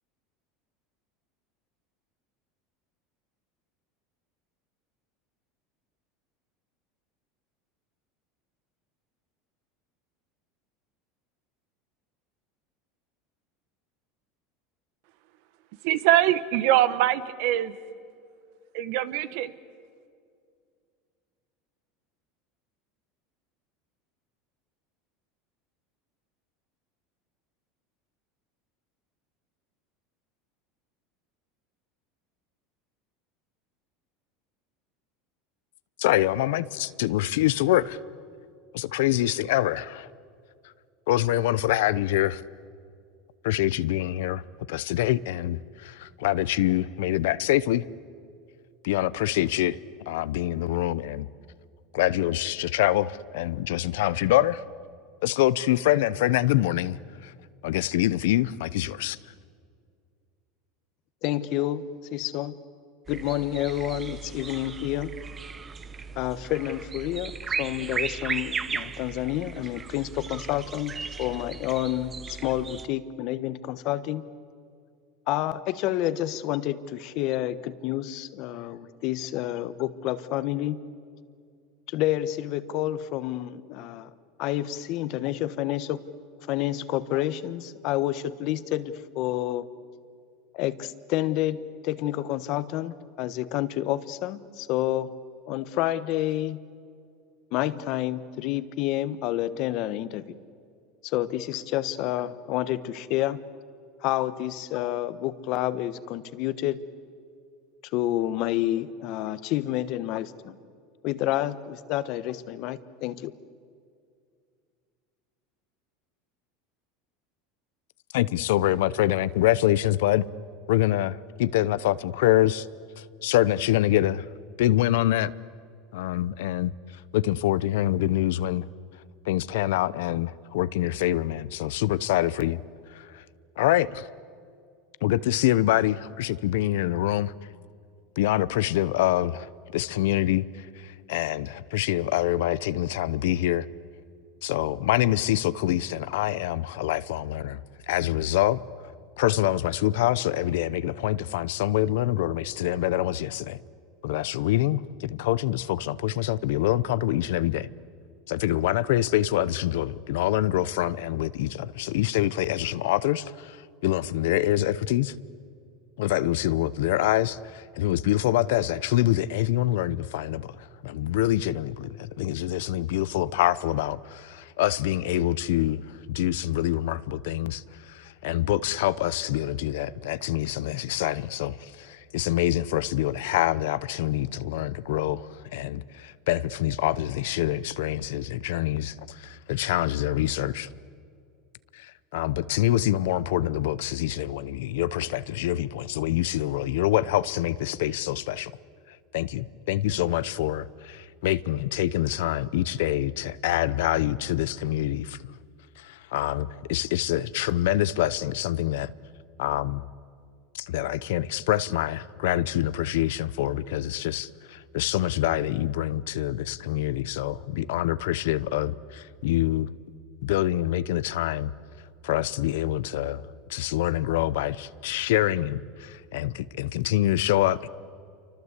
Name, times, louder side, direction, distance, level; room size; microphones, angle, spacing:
voice 1, 15.8-17.8 18.7-19.5, right 13 dB, 70° right, 1.2 m, -23 dB
voice 2, 36.0-38.0 38.7-40.1 41.1-42.4 43.4-44.4 44.7-47.8 48.8-49.8 50.1-51.3 51.9-54.6 55.2-57.3 57.6-59.2 118.1-120.3 120.7-122.7 123.0-124.2 124.6-125.3 125.9-126.7 127.1-128.7 129.3-132.6 132.9-133.2 133.6-134.1 135.0-137.3 138.2-143.7 144.4-147.6 147.9-148.6 149.2-153.6 154.0-157.7 158.3-163.6 163.8-165.2 166.0-175.8 176.1-190.7 191.7-198.5 199.1-205.2 205.8-208.9 209.4-209.8 210.5-219.7 220.2-221.5 222.0-223.2 223.5-227.7, left 14 dB, 85° left, 0.7 m, -25 dB
voice 3, 61.2-62.5 63.1-65.1 66.1-67.3 67.6-74.2 75.3-80.8 81.9-84.1 84.4-86.0 86.5-89.7 90.5-95.1 95.5-96.6 97.5-100.2 101.0-103.4 104.0-106.8 107.9-110.6 111.0-113.3, left 14 dB, 60° left, 1.2 m, -29 dB
sound 1, 63.1-72.9, right 5 dB, 20° right, 1.0 m, -36 dB
28.5 x 25.0 x 8.3 m
supercardioid pair, 125°, 0 cm